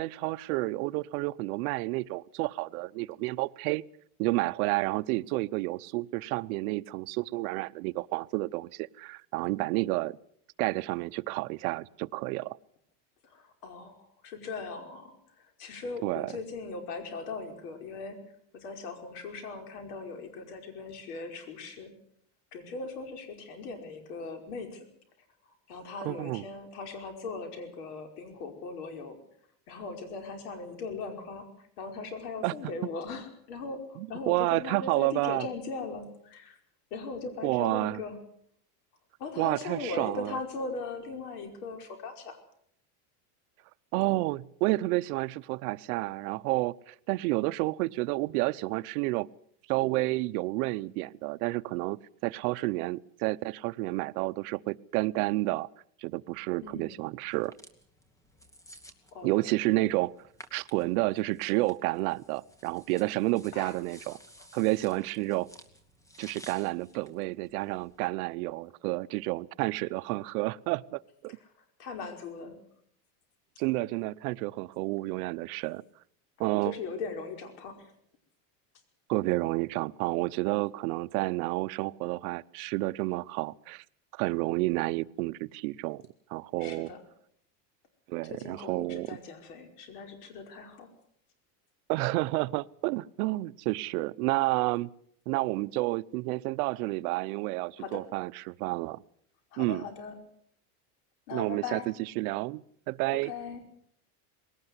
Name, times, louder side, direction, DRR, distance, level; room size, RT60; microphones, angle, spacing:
voice 1, 0.0-3.8 4.2-10.2 10.6-12.6 16.0-16.3 26.0-26.4 32.4-32.5 34.0-35.4 37.4-38.0 39.4-40.3 43.9-49.3 49.7-55.7 56.0-57.5 59.2-60.1 60.5-64.2 64.5-65.5 66.2-71.4 73.6-75.8 76.4-76.7 79.1-83.8 84.1-86.0 86.3-86.9 88.1-89.1 91.9-94.9 95.3-99.0 99.6-99.8 101.3-101.8 102.2-103.3, right 21 dB, 70° right, 14 dB, 0.8 m, -30 dB
voice 2, 13.2-18.2 18.5-21.9 22.5-24.9 25.7-29.2 29.7-36.6 36.9-38.2 39.2-42.4 56.6-56.9 59.1-59.5 63.5-63.8 64.1-64.5 71.3-71.5 71.8-72.6 76.4-77.9 86.6-87.0 88.2-90.9 97.8-98.0 99.5-100.2 101.3-101.9 103.1-103.6, left 4 dB, 80° left, 6 dB, 5.3 m, -39 dB
sound 1, 57.3-68.1, equal, 5° left, 1.5 m, -55 dB
20.5 x 18.5 x 8.0 m, 0.65 s
supercardioid pair, 155°, 46 cm